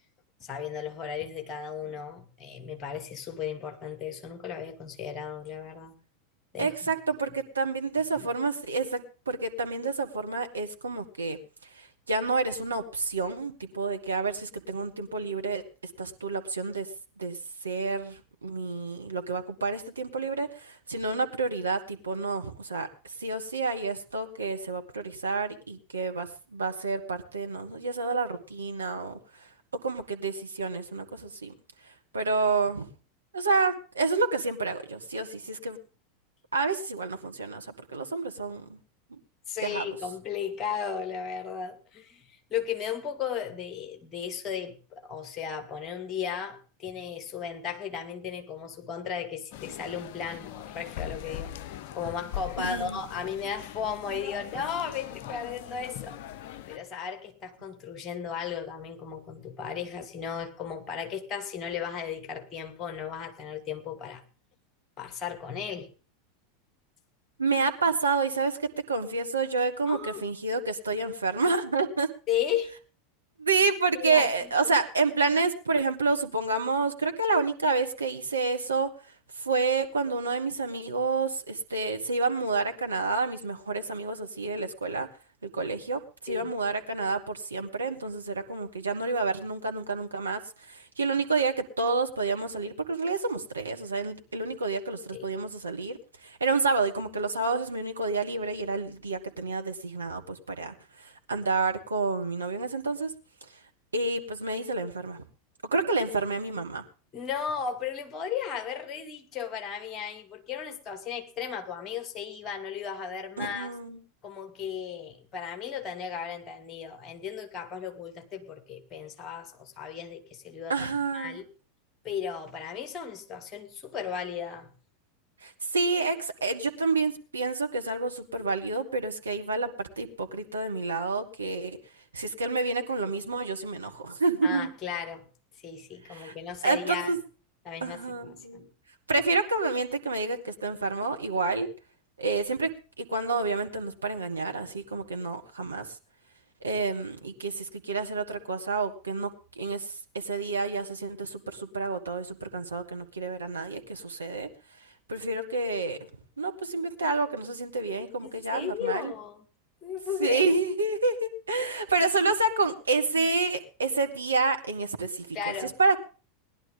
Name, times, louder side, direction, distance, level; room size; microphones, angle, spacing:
voice 1, 0.4-6.0 6.5-6.7 8.2-8.3 39.5-56.2 56.7-64.2 65.0-65.9 69.9-70.2 72.3-72.7 74.0-74.5 86.3-86.5 95.1-95.3 107.1-113.7 114.2-120.8 121.1-121.5 122.0-124.7 134.4-135.3 135.6-137.1 137.6-138.6 158.2-159.4 159.8-160.4 165.3-165.8, left 7 dB, 30° left, 2.4 m, -35 dB
voice 2, 6.6-11.4 11.8-15.6 16.0-16.9 17.2-17.4 17.6-22.9 23.2-29.2 29.8-31.5 32.1-32.9 33.3-35.8 36.5-38.8 39.1-39.2 39.6-39.9 52.6-53.0 67.4-72.1 73.4-78.9 79.4-85.1 85.4-90.4 90.7-96.0 96.2-103.1 103.9-105.2 105.7-106.8 113.4-114.0 120.7-121.4 125.4-131.8 132.1-134.7 136.1-136.3 136.6-137.2 137.8-138.6 139.1-141.7 142.2-145.9 146.6-154.5 155.1-156.0 156.4-159.1 160.2-166.0, right 3 dB, 80° right, 1.5 m, -29 dB
sound 1, 49.5-56.8, left 12 dB, 55° left, 0.6 m, -41 dB
18.5 x 11.0 x 3.8 m
figure-of-eight pair, 85°, 0 cm